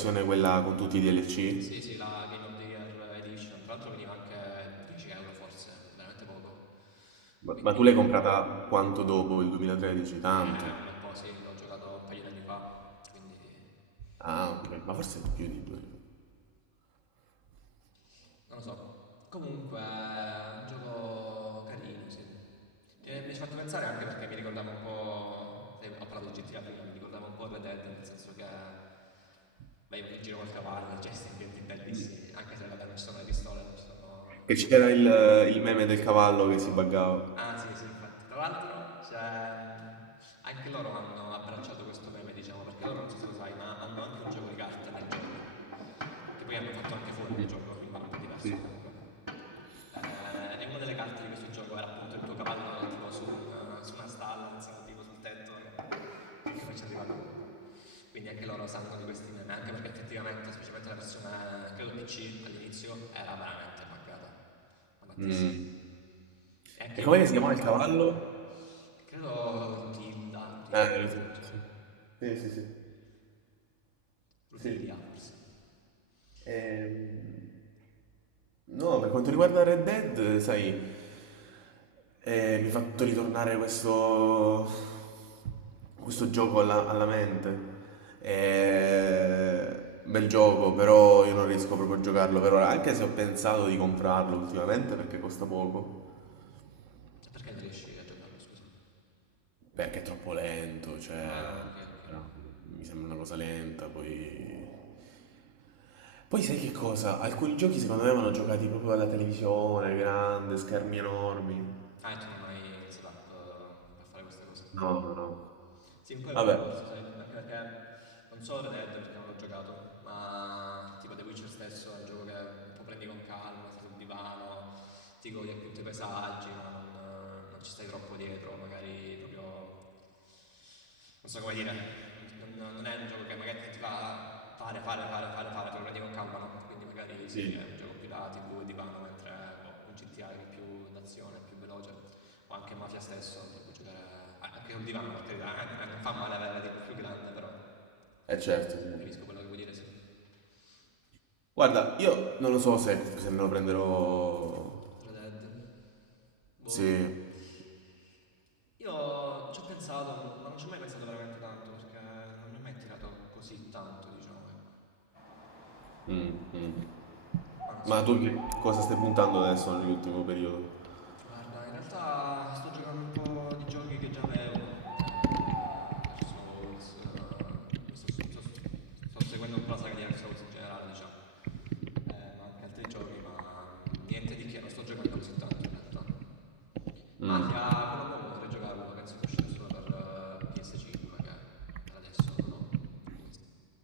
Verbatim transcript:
quella con tutti i D L C? Sì, sì, la Game of the Year Edition. Tra l'altro veniva anche dieci euro forse, veramente poco. Ma, ma tu l'hai comprata quanto dopo il duemilatredici? Tanto? Eh, un po' sì, l'ho giocato un paio di anni fa, quindi... Ah, ok, ma forse più di due. Non lo so. Comunque, un gioco carino, sì. E mi ci ha fatto pensare anche perché mi ricordava un po'... Ho parlato di G T A prima, mi ricordava un po' Red Dead, nel senso che... Vai in giro col cavallo, gesti ambienti bellissimi, anche se vabbè non ci sono le pistole, non ci sono... E c'era il, il meme del cavallo che si buggava. Ah sì, sì, infatti. Tra l'altro, cioè, anche loro hanno abbracciato questo meme, diciamo, perché loro non so se lo sai, ma hanno anche un gioco di carte nel gioco. Che poi hanno fatto anche fuori del gioco, quindi un po' diverso. Sì. Eh, e una delle carte di questo gioco era appunto il tuo cavallo tipo su, una, su una stalla, insomma, tipo sul tetto, che poi ci arrivava. Quindi anche loro sanno di questi meme, anche perché effettivamente, specialmente la versione, credo P C all'inizio, era veramente buggata. Mm. E, e come si chiama il cavallo? Credo Tilda. Eh, sì, sì, sì. Tilda, forse. Ehm... No, per quanto riguarda Red Dead, sai, eh, mi ha fatto ritornare questo, questo gioco alla, alla mente. Eh, bel gioco, però io non riesco proprio a giocarlo per ora, anche se ho pensato di comprarlo ultimamente perché costa poco. Perché non riesci a giocarlo, scusa? Perché è troppo lento, cioè ah, okay. No, mi sembra una cosa lenta, poi... Poi sai che cosa? Alcuni giochi secondo me vanno giocati proprio alla televisione, grande, schermi enormi. Ah, tu non hai il setup per fare queste cose? No, no, no. Sì, un po' vabbè. Forse, sai, anche perché... Non so Red Dead perché non l'ho giocato, ma tipo The Witcher stesso è un gioco che un po' prendi con calma, stai sul divano, ti godi appunto i paesaggi, ma non, non ci stai troppo dietro, magari proprio... non so come dire, non, non è un gioco che magari ti fa fare, fare, fare, fare, fare, te lo prendi con calma, no? Quindi magari sì, sì, è un gioco più da tivù e divano, mentre oh, un G T A che è più d'azione, più veloce, o anche Mafia stesso, ti puoi giocare anche sul divano, perché eh, non fa male avere tipo più grande, però... Eh certo. Capisco quello che vuoi dire, sì. Guarda, io non lo so se, se me lo prenderò. Red Dead. Boh. Sì. Io ci ho pensato, ma non ci ho mai pensato veramente tanto, perché non mi ha mai tirato così tanto, diciamo. Mm, mm. Ma, ma tu che cosa stai puntando adesso nell'ultimo periodo? Guarda, in realtà sto giocando un po' di giochi che già avevo. Seguendo un po' la saga di Dark Souls in generale, diciamo, eh, ma anche altri giochi, ma niente di che, non sto giocando così tanto in realtà. Mm. Mafia, quello nuovo potrei giocarlo, penso che uscirà solo per uh, P S cinque, che per adesso no.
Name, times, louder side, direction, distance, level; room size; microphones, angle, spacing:
voice 1, 0.0-1.7 7.4-10.7 14.2-15.9 31.9-32.1 34.3-37.4 47.4-47.5 48.4-48.6 65.2-65.7 66.7-68.2 70.7-71.3 71.5-71.6 72.2-72.8 74.6-74.9 76.5-77.5 78.7-81.7 82.2-85.1 85.4-85.5 86.0-96.0 99.8-101.6 102.1-105.1 106.0-111.8 114.7-115.5 116.3-116.7 137.3-137.6 148.3-149.1 151.6-154.9 156.7-157.1 166.1-166.9 167.9-171.2 175.2-175.6 177.1-177.2 178.2-178.3 178.6-178.7 187.2-187.5 192.2-192.3 192.7-193.2, right 7 dB, 85° right, 1.2 m, -28 dB
voice 2, 1.6-8.0 10.3-12.8 13.1-13.7 14.1-14.4 17.9-18.9 19.3-22.4 23.0-29.4 29.9-35.2 37.3-49.0 49.9-57.4 57.6-64.4 65.0-65.6 66.8-68.2 68.5-71.7 74.5-75.5 76.2-76.7 97.2-98.7 101.2-102.2 112.0-114.7 115.8-129.8 130.2-147.7 148.3-150.0 150.3-150.9 155.0-155.7 156.6-157.0 157.3-158.2 158.8-164.7 165.5-166.0 167.6-168.1 171.2-178.6 178.9-186.2 186.9-191.4 191.9-192.7 193.2-193.4, left 1 dB, 70° left, 3.6 m, -43 dB
sound 1, 41.6-43.5 43.8-49.6 50.0-51.1 52.0-53.8 55.8-56.0 56.5-56.6 56.9-57.6, right 1 dB, 20° right, 2.8 m, -42 dB
sound 2, 165.2-176.9, equal, 20° left, 4.4 m, -41 dB
29.5 x 20.0 x 9.2 m
omnidirectional pair, 1.3 m